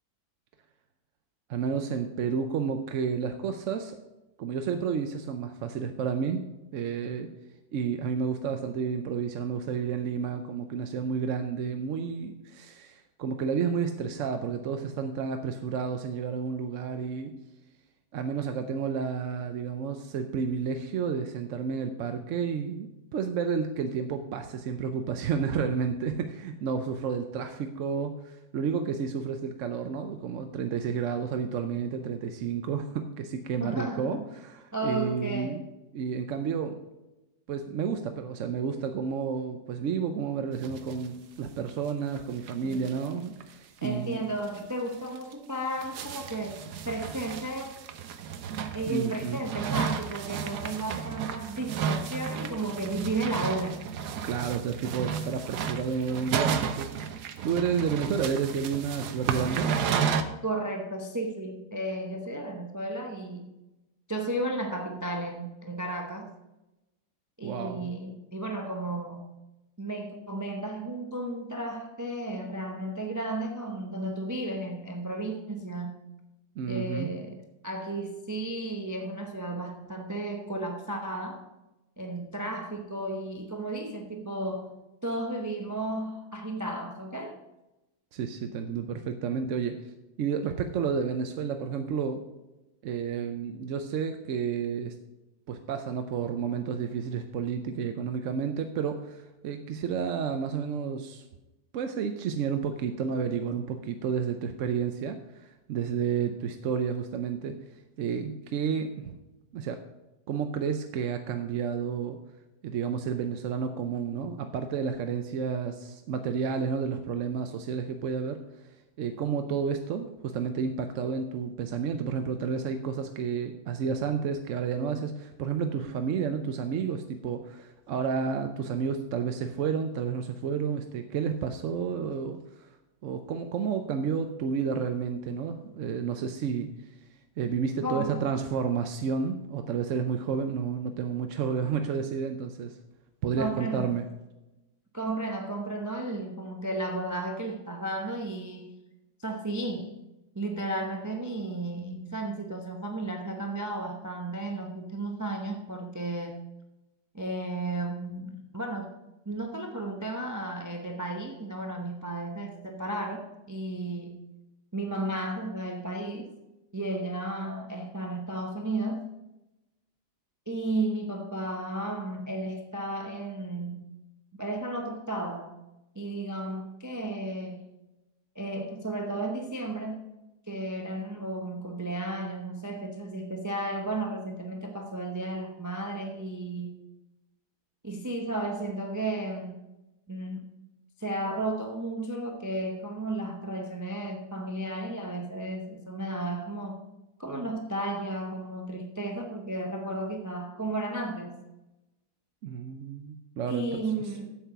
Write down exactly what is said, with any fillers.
Al menos en Perú como que las cosas, como yo soy de provincia, son más fáciles para mí. Eh, y a mí me gusta bastante vivir en provincia, no me gusta vivir en Lima, como que una ciudad muy grande, muy... Como que la vida es muy estresada porque todos están tan apresurados en llegar a algún lugar y al menos acá tengo la, digamos, el privilegio de sentarme en el parque y pues ver el- que el tiempo pase sin preocupaciones realmente. No sufro del tráfico, lo único que sí sufro es del calor, ¿no? Como treinta y seis grados habitualmente, treinta y cinco, que sí quema rico. Ok. Y, y en cambio, pues me gusta, pero o sea, me gusta cómo pues vivo, cómo me relaciono con las personas, con mi familia, ¿no? Y Entiendo. ¿Te gusta mucho estar como que presente en el presente, mm, ¿no? Como que no tengas tantas distracciones, como que vivir el ahora. claro, o sea, tipo estar apresurado en un lugar. Entonces, tú eres de Venezuela, eres de una ciudad grande. Correcto, sí, sí. Eh, yo soy de Venezuela y yo sí vivo en la capital, en, en Caracas. Wow. Y, y bueno, como me comentas, es un contraste realmente grande con donde tú vives, en, en provincia. Ujú. Eh, aquí sí es una ciudad bastante colapsada en tráfico y, y como dices, tipo, todos vivimos agitados, ¿ok? Sí, sí, te entiendo perfectamente. Oye, y respecto a lo de Venezuela, por ejemplo, eh, yo sé que es- pues pasa, ¿no? Por momentos difíciles política y económicamente, pero eh, quisiera más o menos, pues ahí chismear un poquito, ¿no? Averiguar un poquito desde tu experiencia, desde tu historia justamente, eh, qué, o sea, ¿cómo crees que ha cambiado, eh, digamos, el venezolano común, ¿no? Aparte de las carencias materiales, ¿no? De los problemas sociales que puede haber, eh, cómo todo esto justamente ha impactado en tu pensamiento. Por ejemplo, tal vez hay cosas que hacías antes que ahora ya no haces. Por ejemplo, tu familia, ¿no? Tus amigos, tipo, ahora tus amigos tal vez se fueron, tal vez no se fueron, este, ¿qué les pasó? O, o cómo, cómo cambió tu vida realmente, ¿no? Eh, no sé si eh, viviste toda esa ¿Cómo? transformación, o tal vez eres muy joven, no, no tengo mucho, mucho decir, entonces podrías Comprendo. contarme. Comprendo, comprendo el, como que el abordaje que le estás dando y, o sea, sí, literalmente mi, o sea, mi situación familiar se ha cambiado bastante en los últimos años porque, eh, bueno, no solo por un tema eh, de país, sino, bueno, mis padres se separaron y mi mamá se fue del país y ella está en Estados Unidos y mi papá, mm, él está en, él está en otro estado. Y digamos que, eh, pues sobre todo en diciembre, que eran o mi cumpleaños, no sé, fechas así especiales. Bueno, recientemente pasó el Día de las Madres y, y sí, ¿sabes? Siento que mm, se ha roto mucho lo que es como las tradiciones familiares y a veces eso me da como, como nostalgia, como tristeza, porque recuerdo quizás cómo eran antes. Mm, claro, Y, entonces.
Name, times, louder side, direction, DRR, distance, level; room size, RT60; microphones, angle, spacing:
voice 1, 1.5-4.0 4.4-6.5 6.7-7.3 7.7-17.3 18.1-35.6 35.9-36.8 37.5-44.2 48.9-49.4 54.2-59.7 67.4-67.9 76.6-77.1 88.1-89.8 90.2-92.2 92.8-94.9 95.5-101.2 101.7-107.6 108.0-109.2 109.5-109.8 110.3-112.2 112.6-118.4 119.0-132.7 133.0-136.7 137.4-142.8 143.2-144.1 202.4-203.7 204.0-204.1, right 6 dB, 60° right, 7 dB, 0.9 m, -31 dB
voice 2, 33.6-34.2 34.7-35.6 42.6-42.8 43.8-47.7 48.7-53.8 60.4-63.5 64.1-66.3 67.4-69.3 69.8-76.0 76.7-77.4 77.6-81.5 82.0-84.7 85.0-87.4 137.8-138.3 143.4-144.0 144.9-148.7 149.2-149.9 150.3-156.4 157.1-158.9 159.3-164.3 164.7-166.3 166.7-169.1 170.5-173.8 174.4-175.5 175.9-177.7 178.3-180.1 180.5-186.7 187.8-189.6 190.1-190.4 191.0-196.8 197.2-201.4 203.5-204.3, right 2 dB, 20° right, 4 dB, 0.5 m, -33 dB
sound 1, 40.6-41.1 41.4-41.5 41.7-41.8 42.2-42.3 42.5-43.1 43.4-43.5 43.8-43.9 44.4-44.6 45.2-60.2, right 7 dB, 80° right, 1.3 m, -33 dB
8.1 x 7.7 x 5.6 m, 0.99 s
omnidirectional pair, 1.7 m